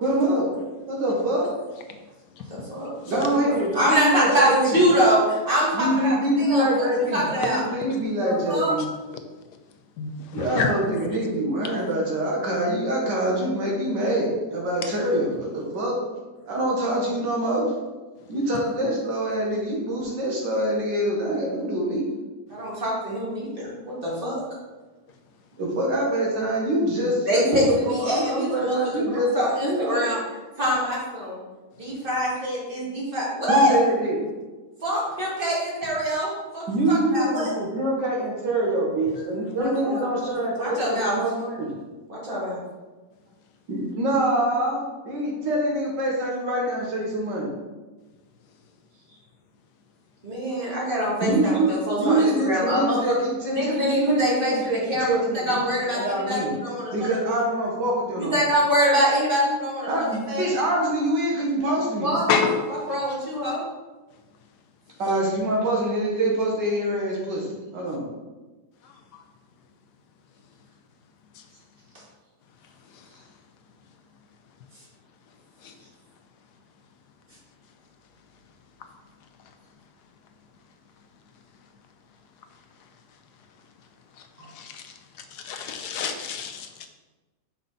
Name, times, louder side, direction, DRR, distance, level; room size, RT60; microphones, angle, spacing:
voice 1, 0.0-0.5 0.9-1.5 3.1-4.8 5.7-8.9 10.3-15.9 16.5-17.7 18.3-22.1 25.6-30.0 33.5-34.2 36.7-41.7 43.7-47.5 51.2-56.5 56.9-58.5 59.9-62.1 65.0-68.0, right 1 dB, 80° right, -2 dB, 2.1 m, -25 dB
voice 2, 2.5-6.6 7.1-7.6 8.2-8.7 22.5-24.4 27.3-30.2 30.6-31.4 31.8-33.7 34.8-37.5 39.6-40.0 40.6-41.2 42.1-42.6 50.2-53.0 53.5-57.1 58.2-60.5 62.0-62.3 62.7-63.6 84.4-84.5, equal, 30° right, -5 dB, 2.0 m, -24 dB
voice 3, 10.0-10.7 62.3-62.6 85.5-86.9, left 6 dB, 75° left, 6 dB, 1.1 m, -26 dB
5.6 x 4.9 x 4.0 m, 1.2 s
omnidirectional pair, 1.9 m